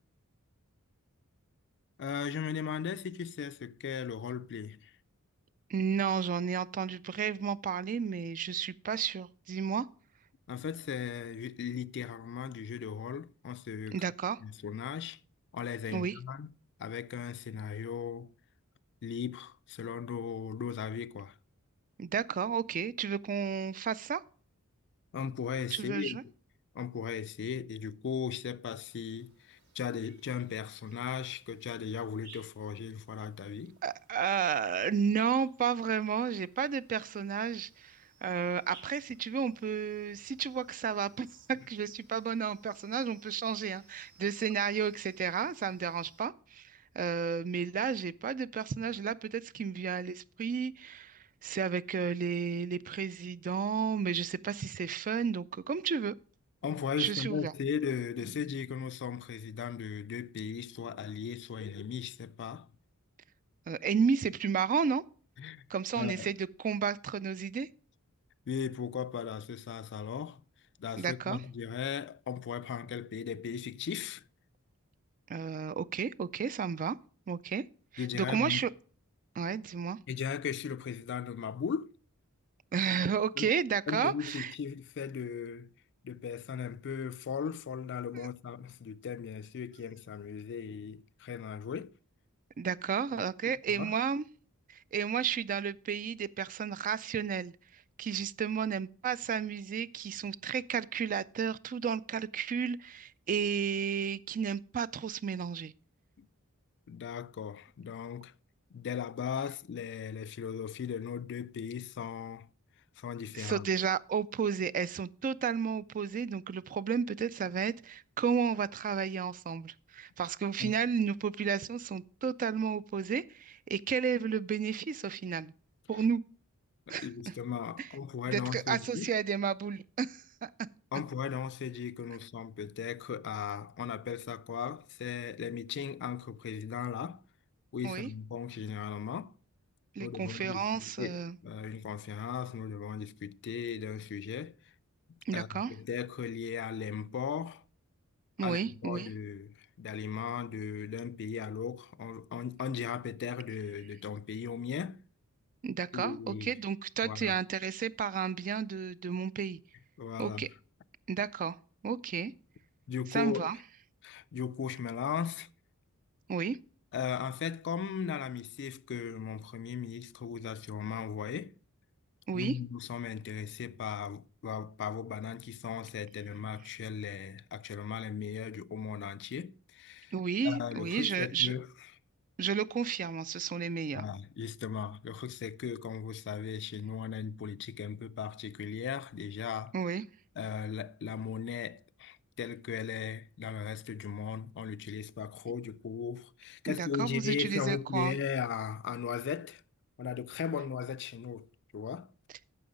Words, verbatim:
Euh, je me demandais si tu sais ce qu'est le roleplay. Non, j'en ai entendu brièvement parler, mais je suis pas sûre. Dis-moi. En fait, c'est ju- littéralement du jeu de rôle. On se crée des D'accord. personnages, on les Oui. incarne avec un scénario libre selon nos, nos avis, quoi. D'accord, ok. Tu veux qu'on fasse ça? On pourrait Tu veux essayer, jouer? on pourrait essayer. Et du coup, je sais pas si tu as, des, tu as un personnage que tu as déjà voulu te forger une fois dans ta vie. Euh, non, pas vraiment. J'ai pas de personnage. Euh, après, si tu veux, on peut. Si tu vois que ça va pas, que je suis pas bonne en personnage, on peut changer hein, de scénario, et cetera. Ça me dérange pas. Euh, mais là, j'ai pas de personnage. Là, peut-être ce qui me vient à l'esprit, c'est avec euh, les, les présidents, mais je sais pas si c'est fun. Donc, euh, comme tu veux. On pourrait Je suis justement ouvert. essayer de, de se dire que nous sommes présidents de deux pays, soit alliés, soit ennemis, je sais pas. Euh, ennemi, c'est plus marrant, non? Comme ça, on essaye de combattre nos idées. Oui, pourquoi pas dans ce sens alors? Dans ce cas, D'accord. je dirais, on pourrait prendre quel pays? Des pays fictifs. Euh, ok, ok, ça me va. Ok. Je Donc, dirais, moi, je suis. Ouais, dis-moi. je dirais que je suis le président de ma boule. Ok, Un d'accord. pays fictif fait de, de personnes un peu folles, folles dans le bon sens du terme, bien sûr, qui aiment s'amuser et rien en jouer. D'accord, ok. Et moi, et moi, je suis dans le pays des personnes rationnelles qui, justement, n'aiment pas s'amuser, qui sont très calculateurs, tout dans le calcul et qui n'aiment pas trop se mélanger. D'accord. Donc, dès la base, les, les philosophies de nos deux pays sont, sont Sont différentes. déjà opposées. Elles sont totalement opposées. Donc, le problème, peut-être, ça va être comment on va travailler ensemble. Parce qu'au final, nos populations sont totalement opposées. Et quel est le bénéfice, au final, pour nous, Justement, on pourrait donc d'être se dire, associés à des maboules? on pourrait donc se dire que nous sommes peut-être à, on appelle ça quoi? C'est les meetings entre présidents là, où ils se Oui, rencontrent généralement. les Nous devons conférences, discuter euh, euh, une conférence, nous devons discuter d'un sujet, euh, d'accord. peut-être lié à l'import, à Oui, l'import oui. de, d'aliments de, d'un pays à l'autre. On, on, on dira peut-être de, de ton pays au mien. D'accord. OK. Et Donc, toi, tu es voilà, intéressé par un bien de, de mon pays. voilà. OK. D'accord. OK. Du Ça me va. coup, du coup, je me lance. Oui. Euh, en fait, comme dans la missive que mon Premier ministre vous a sûrement envoyée, nous Oui. nous sommes intéressés par, par, par vos bananes qui sont certainement actuelles, les- actuellement les meilleures du au monde entier. Oui. Euh, le Oui. truc, Je, c'est je, que, je le confirme. Ce sont les meilleurs. voilà, justement, le truc, c'est que, comme vous savez, chez nous, on a une politique un peu particulière. Déjà, Oui. euh, la, la monnaie telle qu'elle est dans le reste du monde, on l'utilise pas trop. Du coup, qu'est-ce que vous D'accord. Vous diriez si on utilisez vous quoi? payait en, en noisettes? On a de très bonnes noisettes chez nous, tu vois?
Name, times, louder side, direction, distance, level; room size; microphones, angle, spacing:
voice 1, 2.0-4.9 10.5-14.0 14.4-15.2 15.5-16.5 16.8-18.3 19.0-21.4 25.1-26.2 26.7-33.8 56.6-62.7 65.4-65.7 66.0-66.3 68.5-70.4 70.8-74.2 78.0-78.6 80.1-81.9 83.4-83.5 83.9-85.7 86.0-91.9 93.1-94.0 106.2-106.3 106.9-108.3 108.7-112.5 113.0-113.7 120.6-120.7 126.9-129.1 130.9-137.2 137.7-139.4 140.0-144.6 145.1-147.6 148.4-155.0 155.9-156.6 157.0-157.4 160.0-160.5 162.9-163.5 164.0-165.5 166.9-171.5 172.3-180.1 180.4-181.7 183.9-189.8 190.4-199.6 200.0-201.5 201.7-202.1, left 7 dB, 50° left, 0.4 m, -37 dB
voice 2, 5.7-9.9 13.9-14.4 15.9-16.1 22.0-24.2 25.7-26.2 33.8-38.0 38.2-56.1 57.0-57.5 63.7-65.0 65.7-67.7 71.0-71.4 75.3-77.0 77.3-77.6 77.9-78.7 79.4-80.0 82.7-84.5 88.1-88.2 92.6-94.2 94.7-97.5 98.0-105.7 113.3-125.5 125.9-126.2 126.9-127.1 128.3-130.5 137.8-138.1 140.0-141.4 145.3-145.7 148.4-149.1 155.6-159.6 160.2-160.5 161.1-161.6 161.8-162.3 163.1-163.6 166.3-166.6 172.3-172.5 180.1-181.5 182.4-184.1 189.7-190.0 196.7-198.2, right 7 dB, 35° right, 0.3 m, -32 dB
sound 1, 28.7-46.2, right 4 dB, 85° right, 2.7 m, -62 dB
9.1 x 6.9 x 5.1 m
head